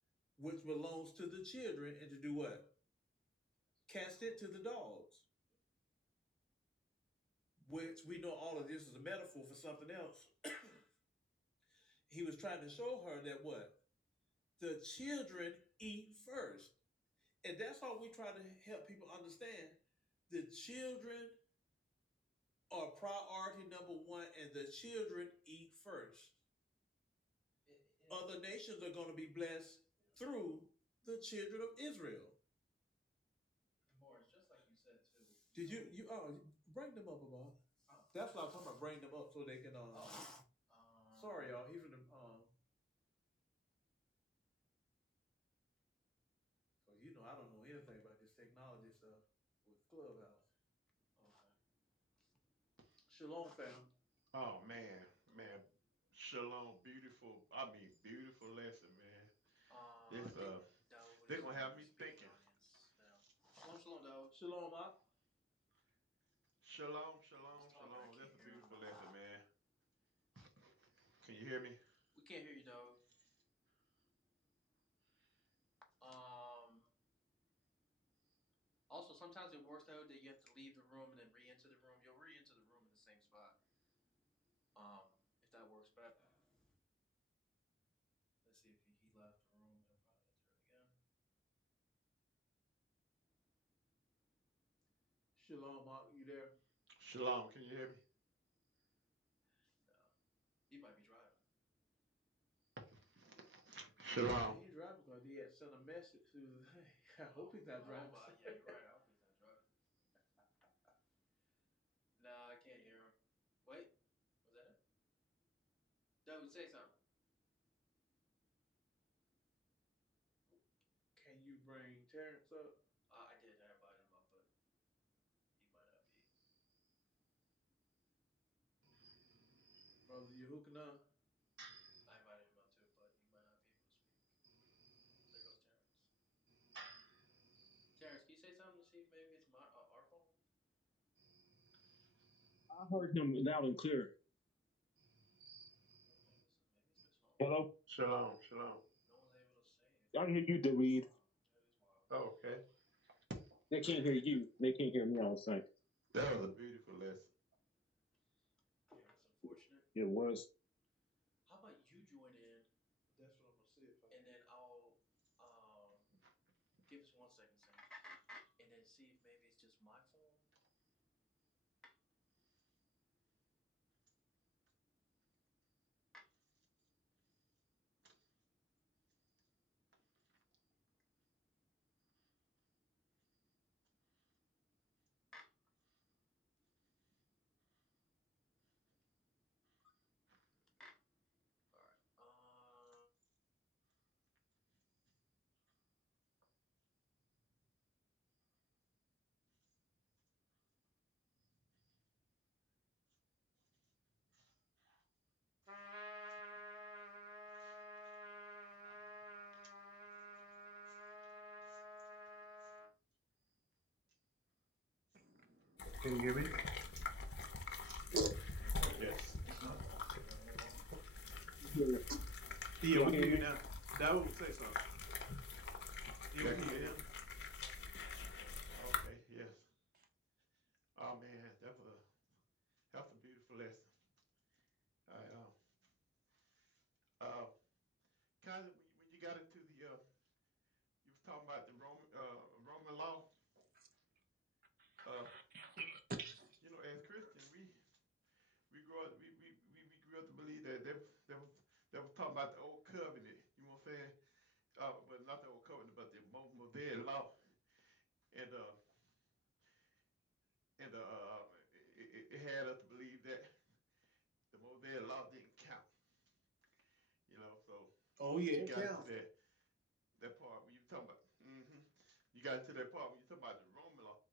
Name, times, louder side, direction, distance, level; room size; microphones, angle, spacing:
voice 1, 0.4-2.7 3.9-5.2 7.6-10.9 11.7-13.8 14.6-16.7 17.4-19.8 20.3-21.4 22.7-26.3 27.7-29.8 30.1-30.7 31.0-32.4 33.9-37.6 37.9-40.4 40.7-42.5 46.9-49.2 49.7-50.4 51.2-51.5 53.1-53.9 59.7-60.5 60.9-61.3 62.2-62.4 62.6-65.0 67.7-69.1 70.4-70.5 72.2-73.0 76.0-76.8 78.9-83.5 84.8-85.1 85.5-86.3 88.5-88.8 89.1-89.8 90.7-90.9 95.4-96.6 100.0-100.1 100.7-101.3 104.4-109.1 109.4-109.6 110.4-111.0 112.2-113.1 113.7-113.9 114.5-114.8 116.3-117.0 121.2-122.7 123.1-124.4 125.7-125.9 130.1-131.0 132.1-133.6 135.3-135.8 138.0-140.3 147.2-147.4 149.1-149.9 151.8-152.0 158.9-159.8 161.5-162.6 163.2-164.9 165.4-166.0 166.9-170.4 171.8-171.9 176.1-176.3 185.3-185.5 190.8-191.0 191.7-193.1, left 1 dB, 5° left, 0.7 m, -52 dB
voice 2, 54.3-55.6 56.1-59.3 59.6-59.8 60.1-62.4 63.5-63.6 66.6-69.4 70.4-71.8 97.0-98.0 102.9-104.6 128.8-130.4 131.6-132.2 134.4-135.5 136.6-138.2 141.2-142.6 145.0-146.4 147.0-147.1 147.9-148.8 152.1-152.6 153.0-153.1 153.5-153.6 153.8-154.2 156.1-157.2 206.1-206.2 207.6-207.8 208.8-209.0 217.9-218.0 218.9-219.4 226.4-227.0 228.7-229.6 231.0-232.0 232.9-233.8 235.1-235.5 237.2-237.5 238.4-240.0 241.1-243.2 245.1-245.3 246.6-247.8 248.7-251.5 251.9-254.1 254.7-257.5 257.8-257.9 258.3-258.7 260.8-263.5 264.5-265.8 267.3-267.9 268.4-269.2 270.2-274.1, right 2 dB, 75° right, 1.2 m, -49 dB
voice 3, 142.7-144.1 147.4-147.7 150.1-151.1 153.7-155.6 160.0-160.4 221.6-222.0 222.9-223.4, left 2 dB, 30° left, 0.4 m, -37 dB
Trumpet, 205.7-212.9, equal, 25° right, 1.2 m, -53 dB
sound 1, 215.8-229.1, left 4 dB, 75° left, 0.6 m, -45 dB
voice 4, 215.8-216.6 218.1-218.3 218.8-219.1 219.5-221.0 222.8-223.6 223.9-224.7 226.3-226.9 245.0-246.5 268.2-269.0, right 2 dB, 50° right, 0.6 m, -41 dB
3.6 x 3.1 x 3.7 m
head